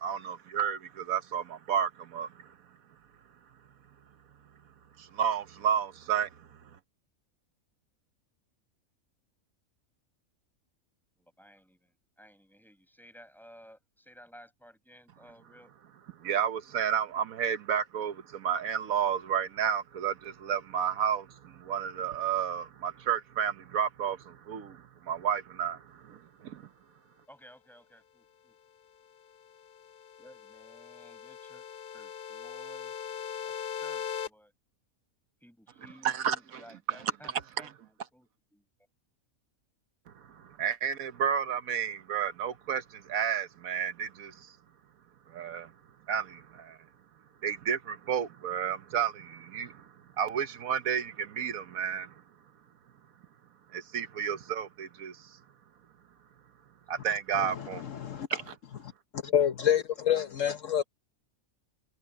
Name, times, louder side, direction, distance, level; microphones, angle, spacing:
voice 1, 0.0-2.5 5.0-6.3 16.2-26.6 36.0-36.4 40.2-44.5 45.3-45.7 46.1-46.8 47.4-49.9 50.2-52.1 53.7-55.4 56.9-57.8 58.3-58.5, right 8 dB, 80° right, 1.4 m, -31 dB
voice 2, 11.2-15.7 27.3-28.6 30.2-31.6 31.9-32.9 33.4-34.5 35.4-38.7 59.2-59.7, equal, ahead, 7.6 m, -56 dB
sound 1, 29.3-34.3, left 8 dB, 50° left, 0.8 m, -40 dB
voice 3, 57.3-58.3 59.1-60.8, left 10 dB, 65° left, 1.3 m, -28 dB
omnidirectional pair, 1.4 m